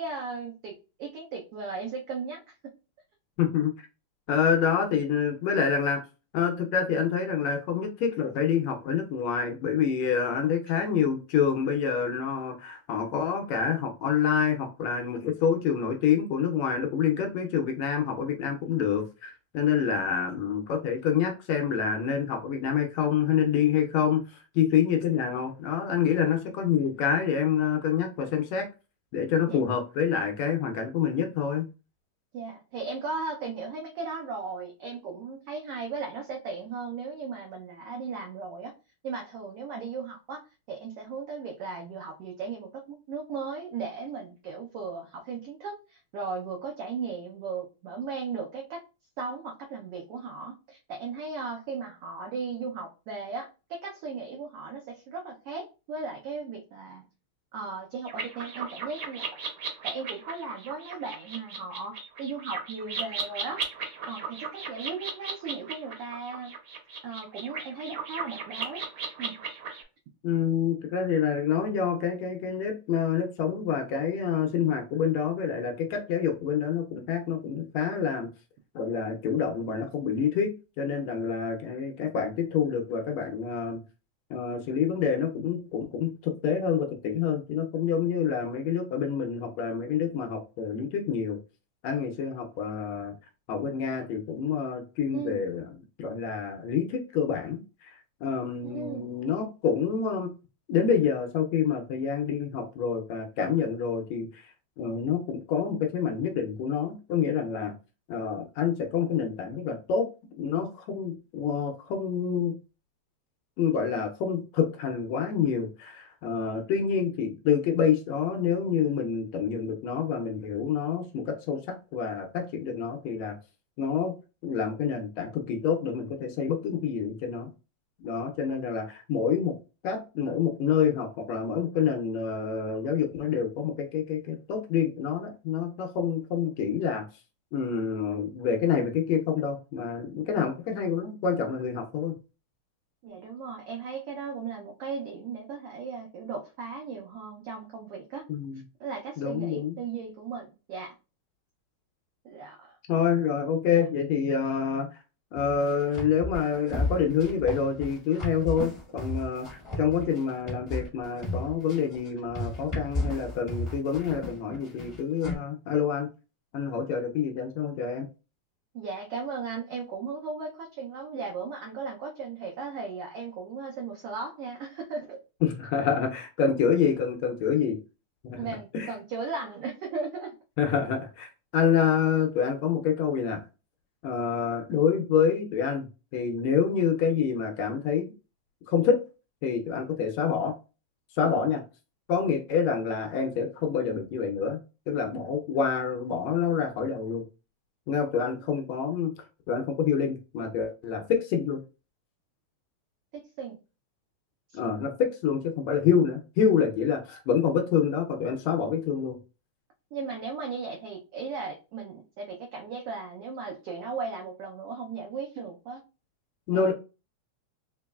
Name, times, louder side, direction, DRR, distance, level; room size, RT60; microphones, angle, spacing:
voice 1, 0.0-2.5 29.5-29.6 32.3-38.7 39.0-40.4 40.7-48.8 49.2-57.0 57.5-59.4 59.8-63.6 64.1-66.5 67.0-68.8 69.2-69.4 95.1-95.4 98.7-99.1 143.0-148.3 148.8-150.9 152.2-152.8 153.7-153.8 168.7-175.2 178.4-180.3 191.2-191.4 198.1-198.4 203.1-203.6 209.9-215.8 216.5-216.7, right 5 dB, 85° right, 0 dB, 1.3 m, -36 dB
voice 2, 3.4-3.7 4.3-6.0 6.3-28.7 29.1-31.7 70.2-78.3 78.8-83.8 84.3-91.4 91.8-93.1 93.5-95.7 96.0-100.3 100.7-107.7 108.1-110.1 110.4-112.6 113.6-123.4 123.8-124.1 124.4-127.5 128.0-129.5 129.8-137.1 137.5-142.1 148.3-148.6 149.2-149.8 152.9-155.0 155.3-159.5 159.8-166.1 166.5-168.1 175.4-177.8 178.2-178.4 178.7-178.9 180.6-183.4 184.0-185.9 186.1-188.1 188.7-189.0 189.4-190.5 191.1-191.6 192.1-194.6 194.9-197.2 197.9-199.1 199.5-201.6 204.5-209.2 216.5-216.7, left 7 dB, 75° left, 4 dB, 1.6 m, -27 dB
sound 1, 58.0-69.8, right 5 dB, 65° right, 1.4 m, -36 dB
sound 2, 155.4-165.3, left 1 dB, 40° left, 0.4 m, -33 dB
4.6 x 2.9 x 2.3 m, 0.31 s
omnidirectional pair, 3.3 m